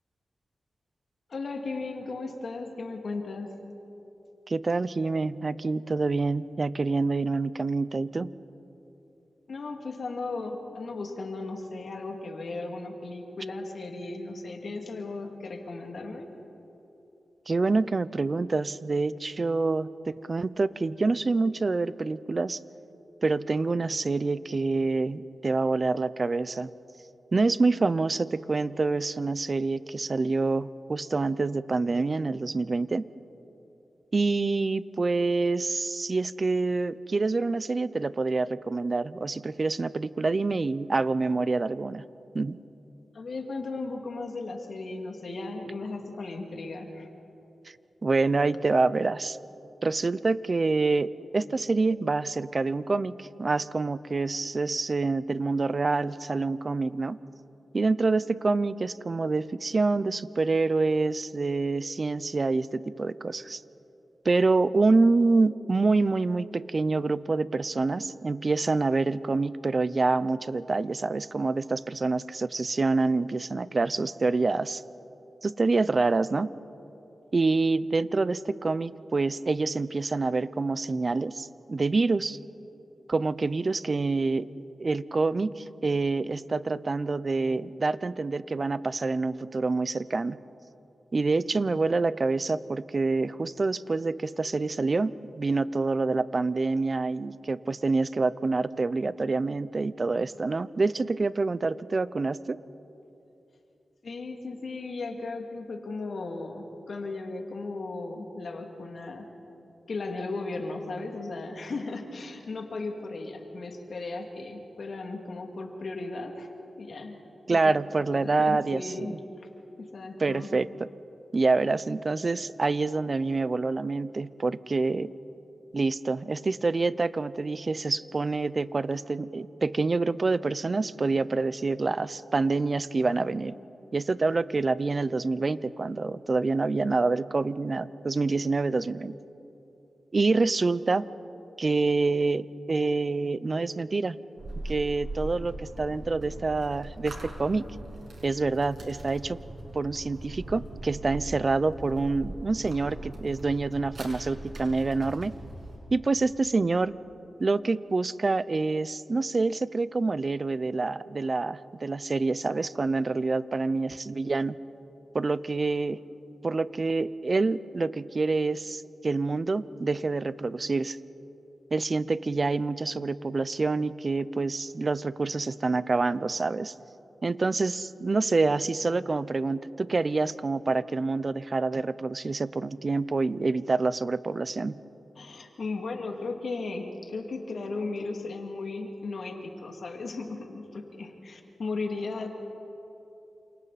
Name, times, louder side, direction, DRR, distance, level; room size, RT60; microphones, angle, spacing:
voice 1, 1.3-3.5 9.5-16.3 43.1-47.1 104.0-109.3 109.9-116.5 116.8-117.2 117.5-117.6 118.1-119.1 119.8-120.5 185.2-192.3, left 3 dB, 70° left, 2 dB, 2.5 m, -36 dB
voice 2, 4.5-8.3 17.5-22.6 23.2-26.7 27.3-33.0 34.1-42.0 42.3-42.6 48.0-49.4 49.8-57.2 57.7-63.6 64.2-74.8 75.4-76.5 77.3-82.4 83.1-84.5 84.8-90.4 91.1-102.6 117.5-119.1 120.2-120.9 121.3-125.1 125.7-133.5 133.9-139.1 140.1-141.1 141.6-144.2 144.6-147.6 148.2-149.4 149.7-155.3 155.9-156.9 157.4-164.6 165.1-166.0 166.4-171.0 171.7-176.7 177.2-184.8, right 3 dB, 50° right, 17 dB, 0.6 m, -27 dB
sound 1, 144.4-155.8, right 1 dB, 65° right, 6.9 m, -40 dB
29.0 x 27.0 x 4.2 m, 2.9 s
cardioid pair, 55°, 0 cm